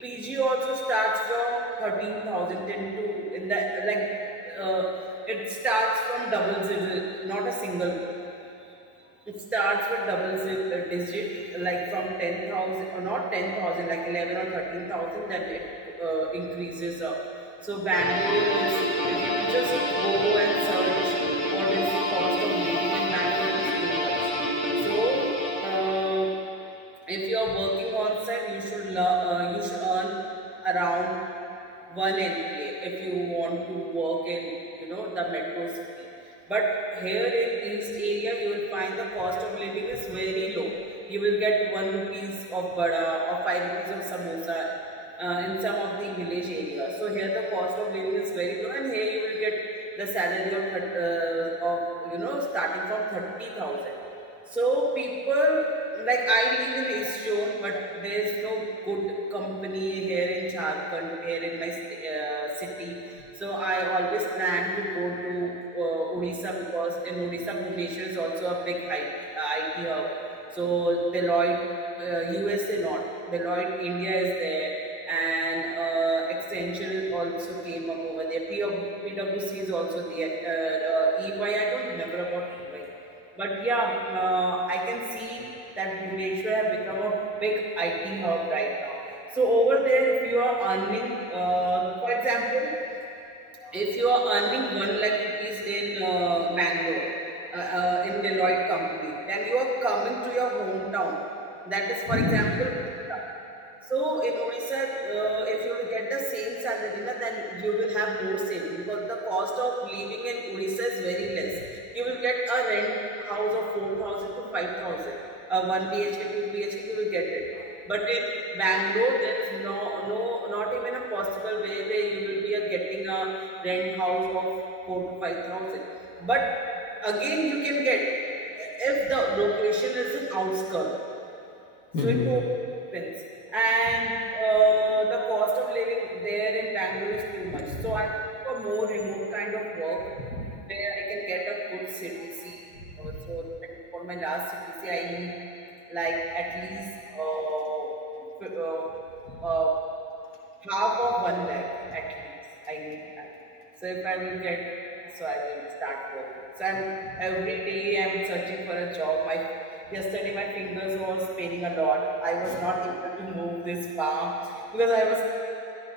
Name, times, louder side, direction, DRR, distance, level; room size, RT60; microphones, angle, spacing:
voice 1, 0.0-4.1 4.4-4.9 5.3-8.0 9.3-17.2 17.6-18.8 19.1-21.1 21.5-24.3 24.8-25.3 25.6-26.3 27.1-30.1 30.6-31.2 31.9-35.7 36.0-36.1 36.5-40.7 41.1-44.7 45.2-49.6 50.0-54.0 54.5-69.1 69.3-70.1 70.5-74.7 75.1-82.9 83.4-89.0 89.3-92.7 93.7-97.0 97.5-101.2 101.7-102.7 103.1-103.2 103.9-111.5 111.9-115.2 115.5-117.4 117.9-123.3 123.6-124.5 124.9-125.8 126.2-126.5 127.0-128.1 128.5-130.9 132.0-132.4 132.9-133.2 133.5-138.1 138.4-140.0 140.7-142.6 143.0-145.3 145.9-146.8 147.1-148.9 149.4-149.7 150.6-152.3 152.7-153.3 153.8-154.6 155.2-156.3 156.6-156.9 157.2-159.4 159.9-165.2, right 2 dB, 5° right, -5 dB, 0.5 m, -28 dB
sound 1, 17.9-26.3, equal, 25° left, 1.1 m, -27 dB
voice 2, 97.2-97.6 102.1-102.7 103.1-103.2 103.7-103.9 112.1-112.2 117.5-117.6 121.8-121.9 126.2-126.3 126.9-127.0 131.9-132.3 137.4-138.0 140.2-140.7 141.0-141.1 141.6-141.7 142.1-143.3 144.1-144.2 146.9-147.1 149.2-149.5 155.0-155.2 157.0-157.1 162.4-162.7, left 3 dB, 55° left, -2 dB, 1.5 m, -34 dB
11.5 x 10.0 x 2.6 m, 2.8 s
supercardioid pair, 175°, 43 cm